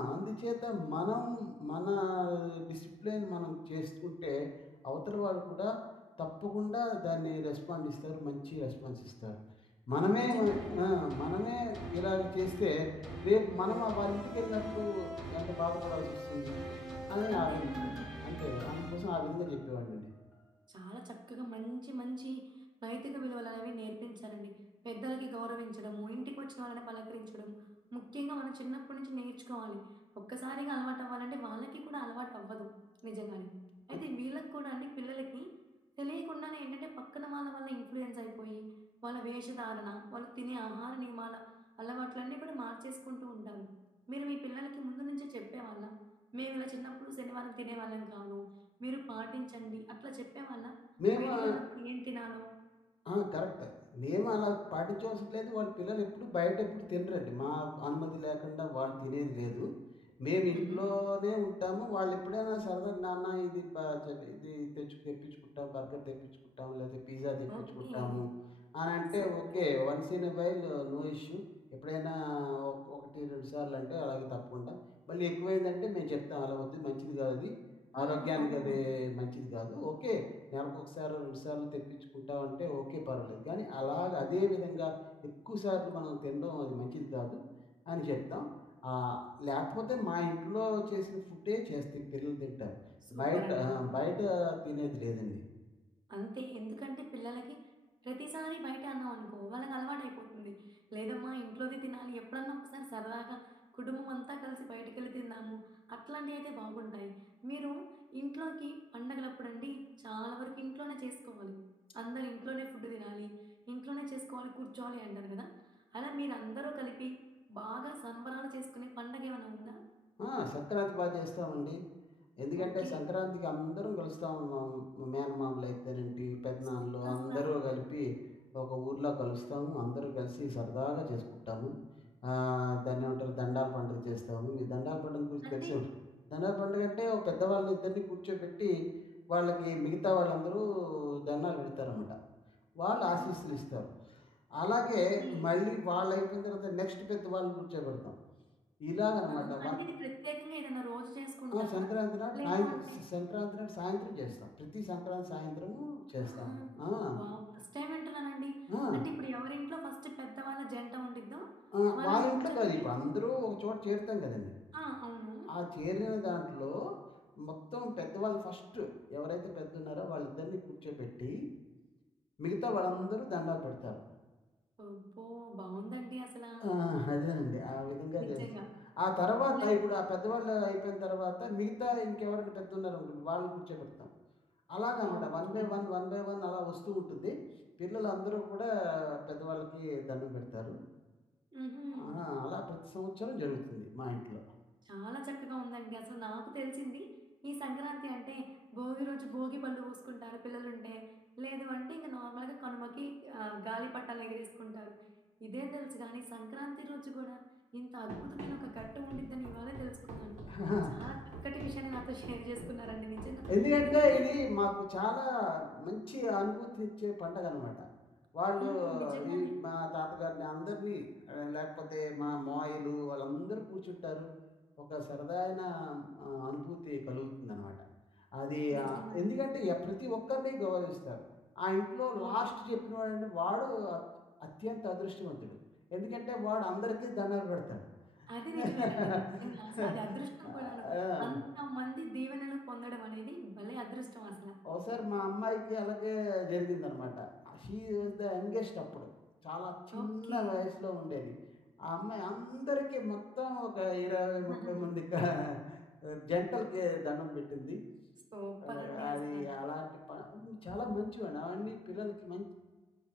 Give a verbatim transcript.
అందుచేత మనం మన డిసిప్లిన్ మనం చేసుకుంటే అవతల వారు కూడా తప్పకుండా దాన్ని రెస్పాండ్ ఇస్తారు, మంచి రెస్పాన్స్ ఇస్తారు. మనమే మనమే ఇలా చేస్తే రేపు మనం వాళ్ళ ఇంటికి వెళ్ళినప్పుడు ఎంత బాధపడాల్సి వస్తుంది అని ఆలోచించాను. అంతే అందుకోసం ఆ విధంగా చెప్పేవాడినండి. చాలా చక్కగా మంచి మంచి నైతిక విలువలనేవి నేర్పించారండి. పెద్దలకి గౌరవించడము, ఇంటికి వచ్చిన వాళ్ళని పలకరించడం, ముఖ్యంగా మనం చిన్నప్పటి నుంచి నేర్చుకోవాలి. ఒక్కసారిగా అలవాటు అవ్వాలంటే వాళ్ళకి కూడా అలవాటు అవ్వదు నిజంగానే. అయితే వీళ్ళకి కూడా అండి పిల్లలకి తెలియకుండానే ఏంటంటే పక్కన వాళ్ళ వల్ల ఇన్‌ఫ్లూయెన్స్ అయిపోయి, వాళ్ళ వేషధారణ, వాళ్ళు తినే ఆహార నియమాల అలవాట్లన్నీ కూడా మార్చేసుకుంటూ ఉంటారు. మీరు మీ పిల్లలకి ముందు నుంచే చెప్పేవాళ్ళా? మేము ఇలా చిన్నప్పుడు శనివారం తినేవాళ్ళం కాదు. మీరు పాటించండి అట్లా చెప్పేవాళ్ళా? మేము బయటికెళ్ళినప్పుడు ఏం తినాలో? ఆ! కరెక్టే. మేము అలా పాటించవసరం లేదు. వాళ్ళ పిల్లలు ఎప్పుడు బయట ఎప్పుడు తినరండి. మా అనుమతి లేకుండా వాళ్ళు తినేది లేదు. మేము హుహు. ఇంట్లోనే ఉంటాము. వాళ్ళు ఎప్పుడైనా సరదాగా నాన్న ఇది ప చ ఇది తెచ్చు తెప్పించుకుంటాం, బర్గర్ తెప్పించుకుంటాం, లేకపోతే పిజ్జా ఓకే. తెప్పించుకుంటాము అని అంటే okay. Super. Once in a while no issue. ఎప్పుడైనా ఒక ఒకటి, రెండు సార్లు అంటే అలాగే తప్పకుండా. మళ్ళీ ఎక్కువైందంటే మేము చెప్తాం అలా వద్దు మంచిది కాదది. ఆరోగ్యానికి అది మంచిది కాదు. ఓకే. నెలకొకసారో, రెండు సార్లు తెప్పించుకుంటామంటే ఓకే పర్వాలేదు. కానీ అలాగ అదే విధంగా ఎక్కువ సార్లు మనం తినడం అది మంచిది కాదు అని చెప్తాం. ఆహ్, లేకపోతే మా ఇంట్లో చేసిన ఫుడ్డే చేస్తే పిల్లలు తింటారు. బయట సూపరండి. ఆ! బయట తినేది లేదండి. అంతే. ఎందుకంటే పిల్లలకి ప్రతిసారి బయటే అన్నామనుకో వాళ్ళకి అలవాటయిపోతుంది. లేదమ్మా ఇంట్లోదే తినాలి. ఎప్పుడన్నా ఒకసారి సరదాగా కుటుంబం అంతా కలిసి బయటికెళ్ళి తిందాము. అట్లాంటియయితే బాగుంటాయి. మీరు ఇంట్లోకి పండగలప్పుడండి చాలా వరకు ఇంట్లోనే చేసుకోవాలి. అందరూ ఇంట్లోనే ఫుడ్ తినాలి. ఇంట్లోనే చేసుకోవాలి, కూర్చోవాలి అంటారు గదా! అలా మీరందరూ కలిపి బాగా సంబరాలు చేసుకునే పండగేమైనా ఉందా? ఆ! సంక్రాంతి బా చేస్తామండి. ఎందుకంటే ఓకే. సంక్రాంతికి అందరం కలుస్తాం. మా మేనమామలైతేనేంటి, పెదనాన్నలు సూపరసల. అందరూ కలిపి ఒక ఊర్లో కలుస్తాము. అందరూ కలిసి సరదాగా చేసుకుంటాము. ఆహ్, దాన్నేమంటారు దండాల పండుగ చేస్తాము. ఈ దండాల పండుగ గురించి అంటే తెలిసే ఉంటది. దండాల పండుగంటే ఓ పెద్దవాళ్ళని ఇద్దరిని కూర్చోబెట్టి వాళ్ళకి మిగతా వాళ్ళందరూ దండాలు పెడతారనమాట. వాళ్ళు ఆశీస్సులిస్తారు. అలాగే ఓకే. మళ్ళీ వాళ్ళయిపోయిన తర్వాత నెక్స్ట్ పెద్దవాళ్ళని కూర్చోబెడతాం. ఆహా! ఇలాగనమాట. వన్ అంటే ఇది ప్రత్యేకంగా ఏదైనా రోజు ఆ! చేసుకుంటారా? సంక్రాంతి నాడు లేదు సాయంత్రం అంటే సంక్రాంతి నాడు సాయంత్రం చేస్తాం. ప్రతి సంక్రాంతి సాయంత్రము ఆహా! చేస్తాము. ఆ! వావ్! First time వింటున్నానండి. ఆ! అంటే ఇప్పుడు ఎవరింట్లో ఫస్ట్ పెద్దవాళ్ళ జంట ఉండిద్దో ఆ! వాళ్ళని వాళ్ళ ఇంట్లో కాదు. కూర్చోబెట్టి ఇప్పుడు అందరూ ఒక చోట చేరుతాం కదండీ! ఆ! అవును. ఆ చేరిన దాంట్లో మొత్తం పెద్దవాళ్ళు ఫస్ట్ ఎవరైతే పెద్దన్నారో వాళ్ళిద్దరిని కూర్చోబెట్టి, మిగతా వాళ్ళందరూ దండాలు పెడతారు. అబ్బో! బావుందండి అసల. ఆ! అదేనండి. ఆ విధంగా చేస్తాం. నిజంగా. ఆ తర్వాత ఇలా ఇప్పుడు ఆ పెద్దవాళ్ళు అయిపోయిన తర్వాత మిగతా ఇంకెవరైనా పెద్దలున్నారనుకోండి వాళ్ళని కూర్చోబెడతాం. అలాగనమాట. One okay. By one, one by one అలా వస్తూ ఉంటుంది. పిల్లలందరూ కూడా పెద్దవాళ్ళకి దండం పెడతారు. హుహు. ఆ! అలా ప్రతి సంవత్సరం జరుగుతుంది మా ఇంట్లో. చాలా చక్కగా ఉందండి. అసలు నాకు తెలిసింది ఈ సంక్రాంతి అంటే భోగి రోజు భోగి పళ్ళు పోసుకుంటారు పిల్లలుంటే. లేదు అంటే ఇంక నార్మల్‌గా కనుమకి ఆహ్, గాలిపటాలు ఎగరేసుకుంటారు. ఇదే తెలుసు గానీ సంక్రాంతి రోజు గూడా ఇంత అద్భుతమైన ఒక ఘట్టం ఉండిద్దని ఇవాళే తెలుసుకున్నాను. చాలా చక్కటి విషయాన్ని నాతో షేర్ చేసుకున్నారండి నిజంగా. ఎందుకంటే ఎందుకంటే ఇది మాకు చాలా మంచి అనుభూతినిచ్చే పండగనమాట. వాళ్ళు హ్మ్. ఈ నిజంగానే. మా తాతగారిని అందరినీ ఆహ్, లేకపోతే మా మావయ్యలు వాళ్ళందరూ కూర్చుంటారు. ఒక సరదాయన ఆహ్, అనుభూతి కలుగుతుందనమాట. అది ఆహ్, నిజంగా. ఎందుకంటే య ప్రతి ఒక్కరిని గౌరవిస్తారు. ఆ ఇంట్లో ఓకే. లాస్ట్ చెప్పినవాడంటే వాడు అత్ అత్యంత అదృష్టవంతుడు. ఎందుకంటే వాడు అందరికీ దండాలు పెడతాడు. అది నిజమేనండి. నిజంగా అసలది అదృష్టం కూడాను. ఆ! అంతమంది దీవెనలు పొందడం అనేది భలే అదృష్టం అసల. ఒకసారి మా అమ్మాయికి అలాగే జరిగిందనమాట. షీ వాస్ ద యంగెస్ట్ అప్పుడు. చాలా చిన్న ఓకే. వయసులో ఉండేది. ఆ అమ్మాయి అందరికి మొత్తం ఒక ఇరవై, ముప్పై మంది క జంటలకి దండం పెట్టింది. ఆహ్, సూపరండి అది అసల. అలాంటి ప చాలా మంచివండి. అవన్నీ పిల్లలకి మంచి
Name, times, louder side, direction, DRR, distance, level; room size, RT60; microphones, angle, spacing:
voice 1, 0.0-4.5 4.8-5.8 6.2-9.3 9.9-12.9 13.2-16.5 17.1-17.7 18.2-20.0 33.9-34.0 51.0-51.6 53.1-59.7 60.2-65.1 65.6-66.2 66.6-67.5 67.8-68.3 68.7-71.4 71.8-74.8 75.1-77.5 77.9-80.2 80.5-81.8 82.1-84.9 85.5-87.4 87.9-88.5 88.8-92.7 93.1-95.4 120.2-121.8 122.4-128.1 128.5-131.7 132.2-135.8 136.3-138.8 139.3-142.0 142.7-143.8 144.1-144.2 144.5-148.0 148.8-149.8 151.5-152.7 153.1-157.2 158.7-159.0 161.7-164.5 165.5-166.9 167.4-171.5 172.4-174.0 176.6-178.4 179.0-184.1 184.7-187.4 187.8-190.8 192.0-194.4 210.5-211.2 213.5-217.7 218.3-224.3 224.9-227.7 228.3-231.2 231.6-234.0 234.6-235.6 235.9-237.8 238.2-238.3 238.6-239.9 240.4-241.4 244.6-249.1 249.4-251.3 251.8-257.8 258.6-262.5, left 3 dB, 50° left, 3 dB, 0.5 m, -36 dB
voice 2, 10.1-10.9 17.3-18.1 20.7-24.5 24.8-32.7 33.0-33.5 33.9-35.5 36.0-38.7 39.0-41.4 41.8-43.7 44.1-45.9 46.3-48.5 48.8-50.7 51.1-52.5 60.5-60.8 67.5-68.2 69.2-69.3 77.9-78.8 93.1-93.7 96.1-97.6 98.0-107.1 107.4-107.9 108.1-111.6 111.9-113.3 113.7-115.5 115.9-117.2 117.5-119.8 122.6-123.0 126.7-127.5 135.4-135.8 143.1-143.3 144.8-145.5 149.3-151.9 152.3-153.0 156.1-161.5 161.9-162.2 162.5-162.9 164.7-165.5 174.8-176.7 178.2-178.7 179.5-179.7 185.0-185.7 191.5-192.2 194.8-197.1 197.4-201.0 201.4-205.0 205.4-207.4 207.7-210.4 210.9-211.2 211.4-213.4 213.8-214.2 218.6-219.5 228.7-229.3 232.2-232.4 238.3-244.6 249.9-250.6 254.4-254.8 258.3-259.5, right 1 dB, 40° right, 3 dB, 0.6 m, -43 dB
sound 1, 10.5-19.8 20.3-20.4, right 1 dB, ahead, 0.7 m, -44 dB
Run, 208.1-214.7, right 2 dB, 85° right, 0.6 m, -46 dB
4.8 x 2.1 x 2.9 m, 1.2 s
cardioid pair, 65°, 12 cm